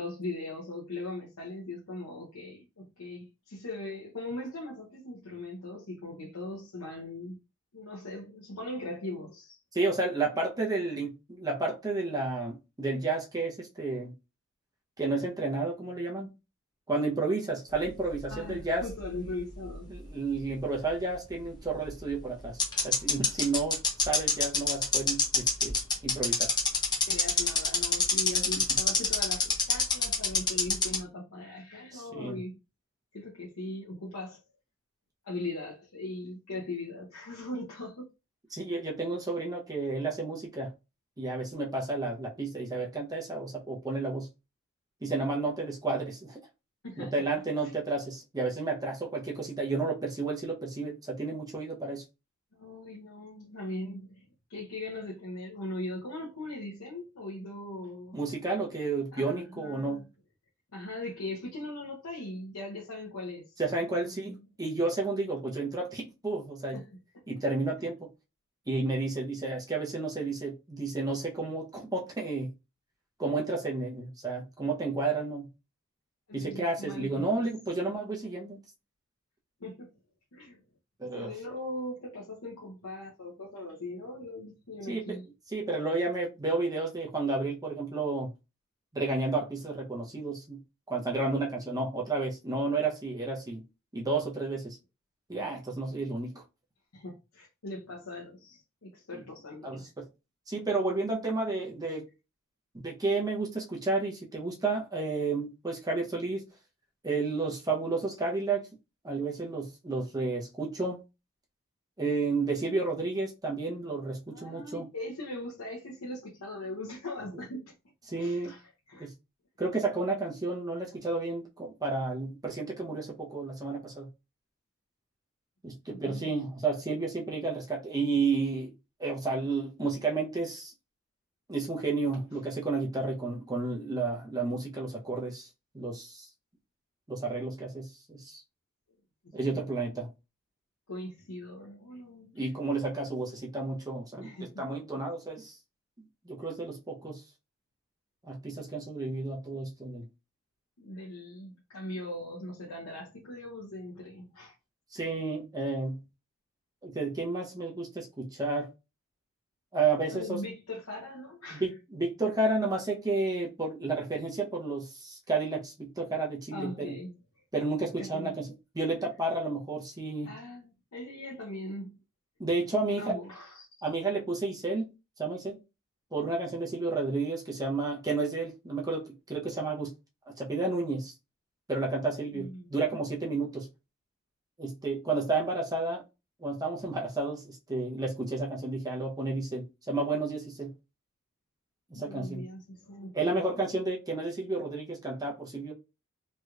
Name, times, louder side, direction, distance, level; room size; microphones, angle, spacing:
voice 1, 0.0-7.4 7.7-9.6 18.3-19.9 27.1-32.6 33.1-34.4 35.2-38.1 46.8-47.4 52.5-54.2 54.5-58.2 59.1-60.1 60.7-63.5 64.0-64.4 66.7-67.0 76.3-77.4 79.6-79.9 80.3-80.6 81.1-85.2 96.9-99.9 114.3-117.7 118.1-118.6 118.9-119.1 125.9-126.3 140.9-142.4 144.2-144.5 150.8-154.5 160.1-161.6 166.5-167.1 168.0-168.4 170.2-172.0 172.9-173.7 182.3-182.7 191.9-193.5, left 2 dB, 85° left, 0.9 m, -40 dB
voice 2, 9.7-14.1 15.0-16.3 16.9-18.8 19.9-25.7 26.0-26.5 28.5-28.6 31.9-32.4 38.5-40.7 41.2-44.3 45.0-46.4 47.0-52.0 58.1-60.1 63.6-66.8 67.3-68.1 68.7-72.5 73.2-75.5 76.3-78.6 81.0-81.3 84.9-85.2 85.5-88.3 88.9-90.6 90.9-93.6 93.9-94.8 95.3-96.4 99.6-100.1 100.5-102.1 102.8-106.5 107.0-108.7 109.0-111.0 112.0-114.9 118.1-118.5 119.0-119.1 119.6-124.1 125.6-128.7 129.0-130.7 131.5-135.5 135.7-136.2 137.1-138.4 139.3-140.1 142.3-145.6 146.0-147.2 148.3-150.1 154.9-156.0 156.8-158.7 159.7-160.4 161.5-167.0 167.5-170.3 172.4-173.1 173.8-174.9 175.2-175.6 176.1-179.9 180.4-181.1 181.7-183.7 184.6-186.0 186.4-190.7 191.9-192.5 193.1-195.7, right 3 dB, 15° right, 0.8 m, -31 dB
sound 1, 18.1-19.7 19.9-20.0 21.8-21.9 22.6-31.0, left 4 dB, 20° left, 0.7 m, -25 dB
3.2 x 2.9 x 2.4 m
head